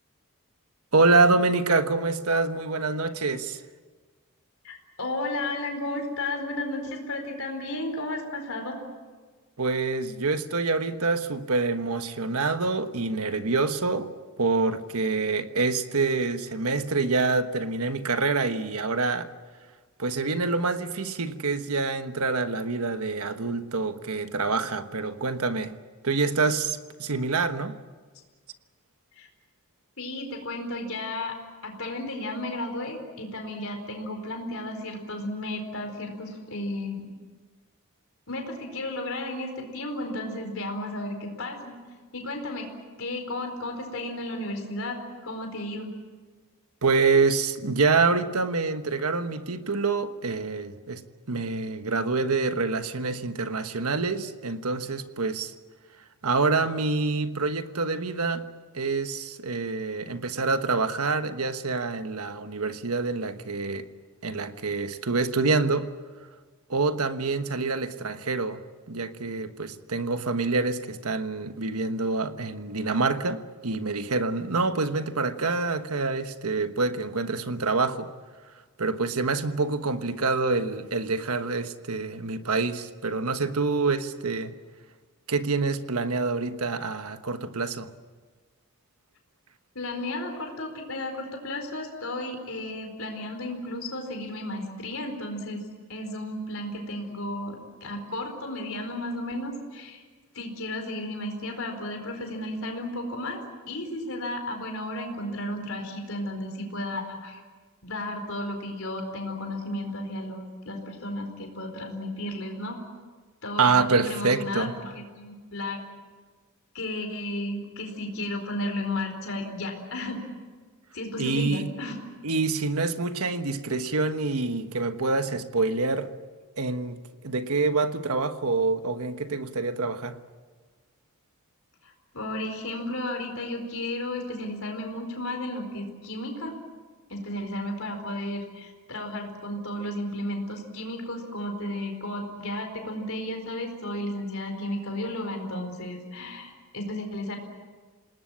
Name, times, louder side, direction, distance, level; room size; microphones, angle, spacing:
voice 1, 0.9-3.6 9.6-14.1 14.4-19.3 20.0-25.8 26.0-27.8 46.8-55.5 56.2-58.5 58.7-63.9 64.2-65.9 66.7-68.6 68.9-78.1 78.8-84.5 85.3-87.9 113.6-114.7 121.2-121.7 122.2-126.1 126.6-130.2, right 3 dB, 85° right, 1.3 m, -26 dB
voice 2, 4.6-8.8 29.2-29.3 30.0-31.4 31.6-37.1 38.3-41.7 42.1-42.7 43.0-45.9 89.7-95.6 95.9-100.0 100.3-103.4 103.7-107.4 107.8-112.8 113.4-116.0 116.7-120.2 120.9-122.0 131.8-136.5 137.1-147.4, left 1 dB, 65° left, 4.5 m, -33 dB
28.0 x 19.0 x 8.6 m
head